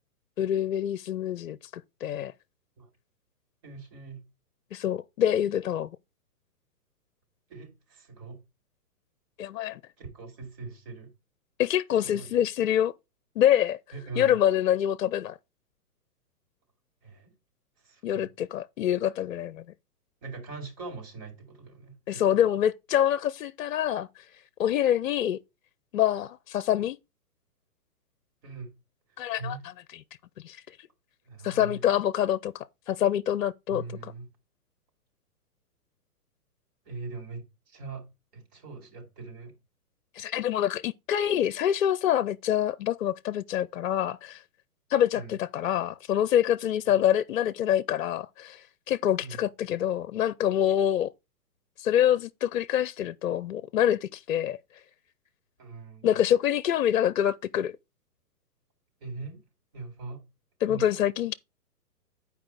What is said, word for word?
ブルーベリースムージー作って、美味しい。でそう、で、ゆで卵。え、すごっ。やばいよね。結構節制してる。え、結構節制してるよ。で、え、うん。夜まで何も食べない。え、すご夜っい。てか、夕方ぐらいまで。なんか間食はもうしないってことだよね。え、そう、でもめっちゃお腹空いたら、お昼に、まあ、ささみうん。ぐらいは食べていいってことにしてる。なるささほどね。みとアボカドとか、ささみと納う豆とか。ん。えー、でもめっちゃ、え、超やってるね。え、でもなんか一回、最初はさ、めっちゃバクバク食べちゃうから食べちゃうん。ってたから、その生活にさ、慣れ慣れてないから、結構きうん。つかったけど、なんかもう、それをずっと繰り返してると、もう慣れてきて、うん。なんか食に興味がなくなってくるえー、やば。ってことに最近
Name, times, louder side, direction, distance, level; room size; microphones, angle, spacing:
voice 1, 0.4-2.3 4.7-5.9 9.4-9.8 11.6-12.9 13.4-13.8 14.2-15.4 18.0-19.6 22.1-24.1 24.6-25.4 25.9-27.0 29.2-29.6 30.4-30.6 31.4-34.1 40.2-44.4 44.9-51.1 51.8-54.6 56.0-57.7 60.6-61.3, left 10 dB, 55° left, 0.6 m, -26 dB
voice 2, 3.6-4.3 7.5-8.4 10.0-11.1 12.0-12.3 13.9-14.4 17.0-17.3 17.8-18.3 20.2-22.4 28.4-28.8 29.4-29.7 31.3-31.8 33.7-34.3 36.9-39.6 45.1-45.3 46.9-47.0 49.2-49.4 55.6-56.1 59.0-59.4 59.7-60.3 60.6-61.0, right 3 dB, 40° right, 4.0 m, -41 dB
10.0 x 4.9 x 4.7 m
hypercardioid pair, 135°, 47 cm